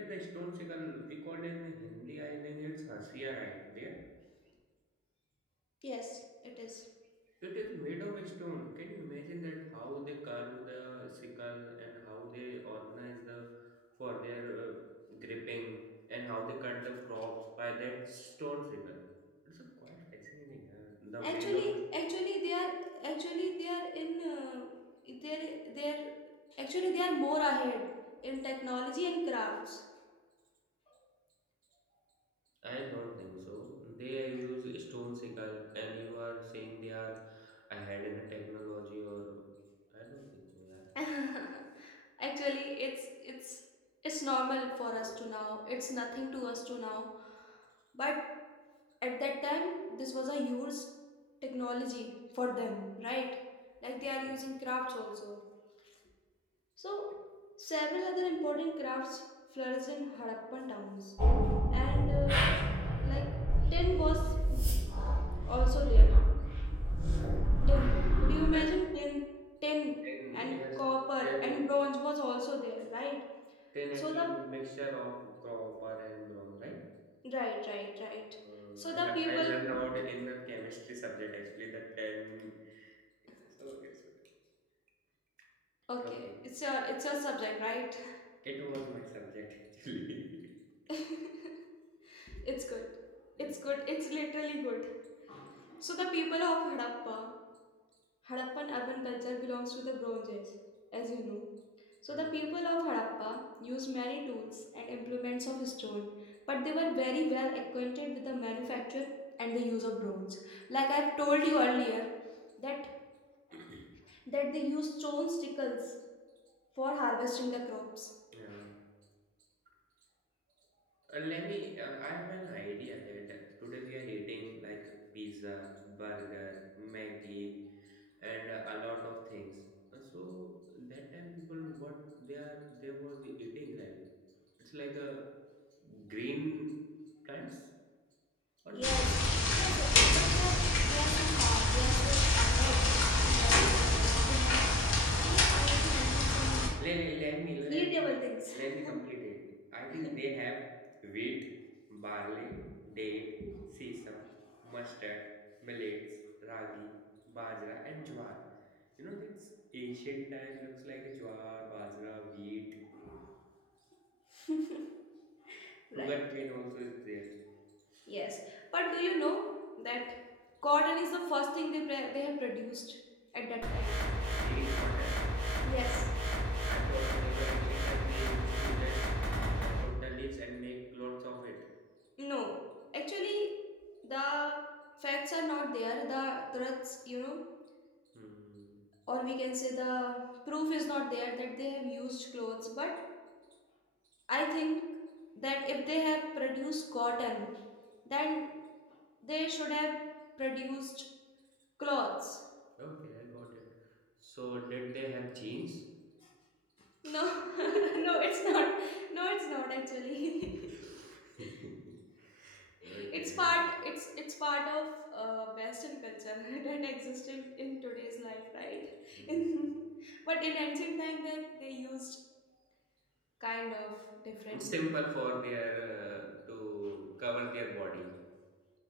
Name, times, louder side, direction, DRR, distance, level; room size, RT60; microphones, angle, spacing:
voice 1, 0.0-3.9 7.4-14.8 15.1-15.8 16.1-19.0 19.5-21.7 32.6-39.4 39.9-40.8 54.2-54.3 68.5-68.7 70.0-70.9 71.2-71.6 73.7-76.8 78.4-83.0 83.4-83.9 86.0-86.3 88.4-90.4 92.2-92.3 93.4-93.5 102.1-102.3 113.5-113.9 118.3-118.7 121.1-127.6 127.8-129.6 129.9-134.0 134.6-135.3 135.8-136.7 137.2-137.7 138.6-139.1 146.8-148.1 148.5-149.4 149.7-150.6 151.0-151.4 151.9-154.3 154.6-155.2 155.6-156.0 156.4-156.9 157.3-158.4 159.0-162.7 163.0-163.2 166.0-167.3 167.9-168.1 174.3-175.2 176.7-181.6 188.1-188.8 202.8-203.6 204.2-205.8 207.0-207.3 207.6-208.1 210.7-213.5 219.1-219.5 224.5-228.2, right 1 dB, 45° right, 1 dB, 0.5 m, -42 dB
voice 2, 5.8-6.9 21.2-24.7 25.1-26.1 26.5-27.8 28.2-29.8 41.0-43.6 44.0-47.6 47.9-48.2 49.0-50.8 51.4-53.3 53.8-55.4 56.8-57.1 57.6-59.2 59.5-61.1 61.7-62.5 63.0-63.2 63.7-64.3 65.4-66.1 67.7-69.2 69.6-70.0 70.3-73.2 74.0-74.3 77.2-78.2 78.8-79.6 83.6-83.7 85.9-86.3 86.5-88.2 90.9-91.5 92.1-92.9 93.4-94.9 95.3-97.3 98.2-100.5 100.9-101.4 102.0-109.1 109.4-112.1 112.6-112.8 114.1-115.8 116.8-118.1 118.5-118.7 138.7-139.1 139.5-144.6 145.2-146.7 147.7-148.9 149.9-150.1 154.6-154.8 162.9-163.3 164.3-164.8 165.4-166.1 168.1-169.5 169.8-170.2 170.6-173.0 173.3-173.9 175.6-176.0 182.2-182.5 182.9-183.5 184.0-184.6 185.0-187.4 189.1-192.9 194.3-194.8 195.4-197.5 198.1-198.5 199.2-199.9 200.4-201.0 201.8-202.4 207.0-210.7 211.4-211.5 212.8-214.1 214.4-222.2 223.4-223.9 224.2-224.7, left 1 dB, 30° left, 2 dB, 0.4 m, -36 dB
sound 1, 61.2-68.5, equal, 10° right, 1.2 m, -27 dB
sound 2, 138.8-146.7, left 2 dB, 70° left, 0.6 m, -28 dB
sound 3, 173.6-179.8, equal, 10° left, 0.9 m, -33 dB
4.3 x 2.1 x 3.5 m, 1.5 s
head